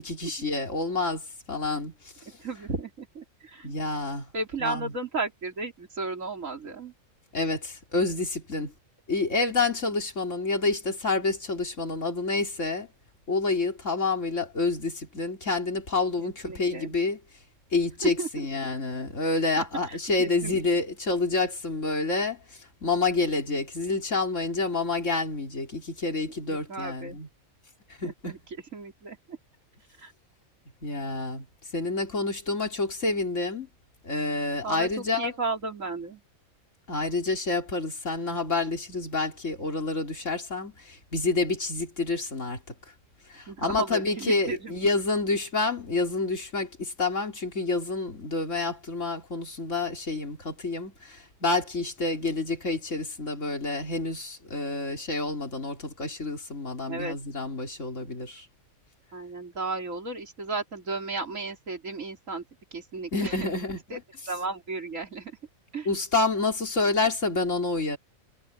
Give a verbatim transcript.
iki kişiye olmaz falan. Tabii. Ya Ve va- planladığın takdirde hiçbir sorun olmaz ya. evet, öz disiplin. E, Evden çalışmanın ya da işte serbest çalışmanın adı neyse olayı tamamıyla öz disiplin. Kendini Pavlov'un köpeği Kesinlikle. gibi eğiteceksin yani. Öyle a- şeyde Kesinlikle. zili çalacaksın böyle. Mama gelecek. Zil çalmayınca mama gelmeyecek. İki kere iki Yok dört yani. abi. Kesinlikle. Ya seninle konuştuğuma çok sevindim. Ee, Valla çok ayrıca keyif aldım ben de. ayrıca şey yaparız. Seninle haberleşiriz. Belki oralara düşersem bizi de bir çiziktirirsin artık. Ama Olur, tabii ki çizebilirim. yazın düşmem. Yazın düşmek istemem. Çünkü yazın dövme yaptırma konusunda şeyim, katıyım. Belki işte gelecek ay içerisinde böyle henüz e, şey olmadan, ortalık aşırı ısınmadan bir Evet. Haziran başı olabilir. Aynen daha iyi olur. İşte zaten dövme yapmayı en sevdiğim insan tipi kesinlikle. İstediğin zaman buyur gel. Ustam nasıl söylerse ben ona uyarım.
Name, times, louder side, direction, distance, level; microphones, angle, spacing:
voice 1, 0.0-2.4 3.6-4.3 4.6-4.9 7.3-8.7 9.1-12.9 13.3-17.2 17.7-27.3 28.0-28.3 30.8-31.5 31.7-33.7 34.0-35.3 36.9-42.6 43.3-58.5 63.1-64.0 65.8-68.0, left 3 dB, 65° left, 4.5 m, -28 dB
voice 2, 2.4-3.7 4.3-6.9 16.2-16.9 18.0-18.3 19.6-20.6 26.5-27.2 28.0-28.4 28.7-29.4 30.0-30.1 34.6-36.2 43.5-44.7 56.9-57.2 59.1-62.4 62.7-63.5 63.9-64.0 64.3-65.3 65.7-65.9, right 3 dB, 75° right, 3.8 m, -34 dB
omnidirectional pair, 1.4 m